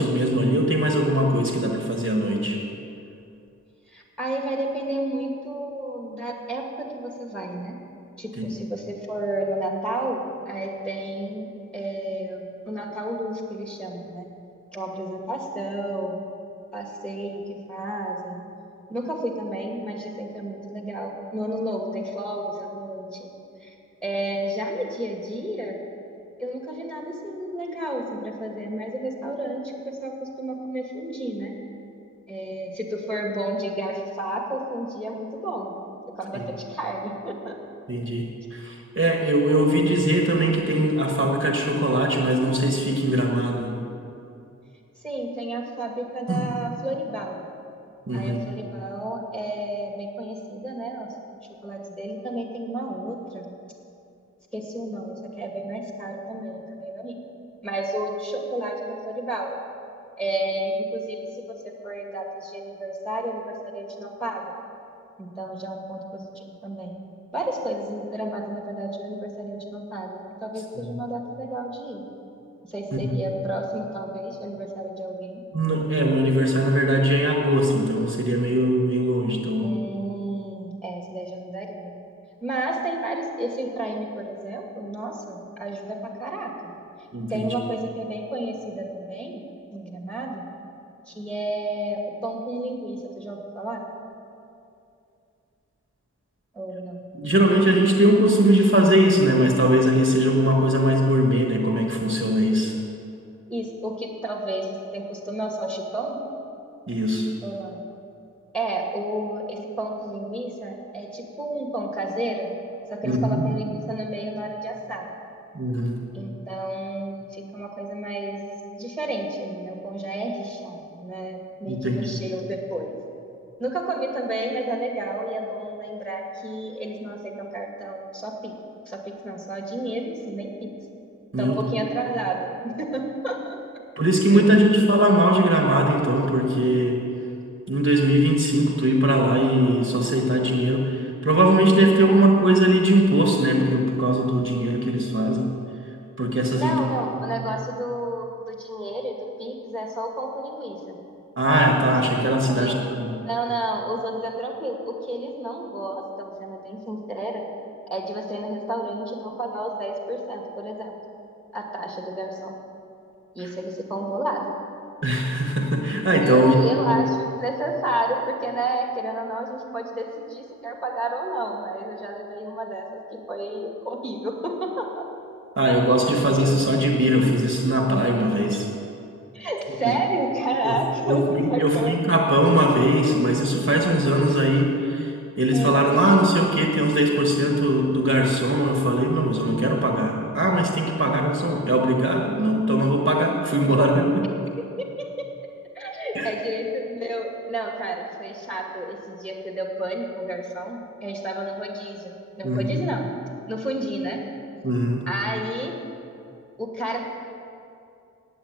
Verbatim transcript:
mesmo ali ou tem mais alguma coisa que dá para fazer à noite? Aí vai depender muito da época que você vai, né? Tipo, se Entendi. você for no Natal, aí tem é, o Natal Luz que eles chamam, né? Que é uma apresentação, passeio que fazem. Nunca fui também, mas dizem que é muito legal. No Ano Novo tem fogos à noite. É, já no dia a dia, eu nunca vi nada assim legal assim, para fazer, mas o restaurante que o pessoal costuma comer fundi, né? É, se tu for bom de garfo e faca, o fundi é muito bom. Você come bastante Sim, carne. entendi. É, eu, eu ouvi dizer também que tem a fábrica de chocolate, mas não sei se fica em Gramado. Sim, tem a fábrica da Floribal. Aí a Uhum. Floribal é bem conhecida, né? Os chocolates dele. Também tem uma outra, esqueci o nome, só que é bem mais caro também, também não é. Mas o de chocolate é da Floribal. É, inclusive, se você for em datas de aniversário, o aniversariante não paga. Então já é um ponto positivo também. Várias coisas em Gramado, na verdade, o aniversariante não paga. Talvez seja uma Sim. data legal de ir. Não sei se seria Uhum. próximo, talvez, do aniversário de alguém. Não, é, meu aniversário na verdade é em agosto, então seria meio, meio longe. Então, Hum, é, esse daí já não daria. Mas tem vários. Esse Prime, por exemplo, nossa, ajuda pra caraca. Tem uma entendi. coisa que é bem conhecida também, em Gramado, que é o pão com linguiça. Tu já ouviu falar? Ou não? Geralmente a gente tem o costume de fazer isso, né? Mas talvez ali seja alguma coisa mais gourmet, né? Como é que funciona isso? Isso, o que talvez você tenha costume é o salchipão? Isso. Ou não? É, o, esse pão com linguiça é tipo um pão caseiro, só que eles colocam Uhum. linguiça no meio na hora de assar. Uhum. Então fica uma coisa mais diferente ali, né? O pão já é recheado, né? Meio que Entendi. recheio depois. Nunca comi também, mas é legal e é bom lembrar que eles não aceitam cartão, só Pix. Só Pix não, só dinheiro, sim, nem Pix. Então um Meu pouquinho Deus. atrasado. Por isso que muita gente fala mal de Gramado, então, porque em dois mil e vinte e cinco tu ir pra lá e só aceitar dinheiro, provavelmente deve ter alguma coisa ali de imposto, né? Por, por causa do dinheiro que eles fazem. Porque essas Não, empresas. não, o negócio do, do dinheiro e do Pix é só o pão com linguiça. Ah, tá, achei que era a cidade toda. Não, não, os outros é tranquilo. O que eles não gostam, sendo bem sincera, é de você ir no restaurante e não pagar os dez por cento, por exemplo, a taxa do garçom. Isso eles ficam bolados. Ah, E então. eu acho necessário, porque, né, querendo ou não, a gente pode decidir se quer pagar ou não, mas eu já levei uma dessas que foi horrível. Ah, eu gosto de fazer isso só de birra, eu fiz isso na praia uma vez. Sério? Eu, Caraca, eu fui, eu fui em marcou. Capão uma vez, mas isso faz uns anos aí. Eles falaram, ah, não sei o que, tem uns dez por cento do garçom. Eu falei, não, mas eu não quero pagar. Ah, mas tem que pagar, garçom. É obrigado? Não, então não vou pagar. Fui embora. É que esse deu. Não, cara, foi chato esse dia que deu pânico o garçom. A gente tava no rodízio. No rodízio Uhum, não, no fundi, né? uhum. Aí o cara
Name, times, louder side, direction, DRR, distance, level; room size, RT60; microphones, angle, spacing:
voice 1, 0.0-2.6 8.4-8.5 36.3-36.4 37.9-43.7 46.3-46.5 48.1-48.4 72.9-73.3 75.5-79.7 87.1-87.5 97.2-102.8 106.9-107.3 113.0-113.5 115.5-116.0 121.7-122.2 131.3-131.8 134.0-137.0 137.7-145.5 146.2-146.8 147.4-147.5 151.4-153.1 163.4-163.5 165.0-166.6 166.8-167.1 175.6-178.7 179.8-179.9 180.6-180.8 181.0-194.3 196.1-196.3 202.4-202.8 204.6-205.1, right 1 dB, 40° right, 1 dB, 1.1 m, -20 dB
voice 2, 3.9-7.7 8.2-14.3 14.7-16.2 16.7-17.4 17.7-18.4 18.9-23.3 23.6-23.7 24.0-25.8 26.4-31.5 32.3-35.7 36.2-37.6 39.5-39.7 45.0-47.4 48.1-51.1 51.6-53.5 54.5-57.1 57.6-59.5 60.2-64.4 65.2-67.0 67.3-72.0 72.7-75.4 79.6-81.9 82.4-86.5 87.3-89.4 89.7-90.4 91.1-93.8 96.5-97.0 103.5-106.2 107.4-107.8 108.5-112.5 112.9-115.1 116.1-118.5 118.8-123.0 123.6-128.5 128.9-130.7 131.4-133.6 134.3-134.4 134.9-135.2 142.1-142.2 146.5-151.0 152.1-152.2 152.5-152.8 153.2-157.4 157.9-160.9 161.5-162.6 163.3-164.5 166.2-175.1 176.2-176.3 179.3-181.9 185.5-185.9 194.4-195.3 195.7-203.1 203.5-204.2 205.1-205.8 206.6-207.0, right 1 dB, 5° left, -1 dB, 2.2 m, -31 dB
8.7 x 8.6 x 8.8 m, 2.6 s
wide cardioid pair, 60°, 31 cm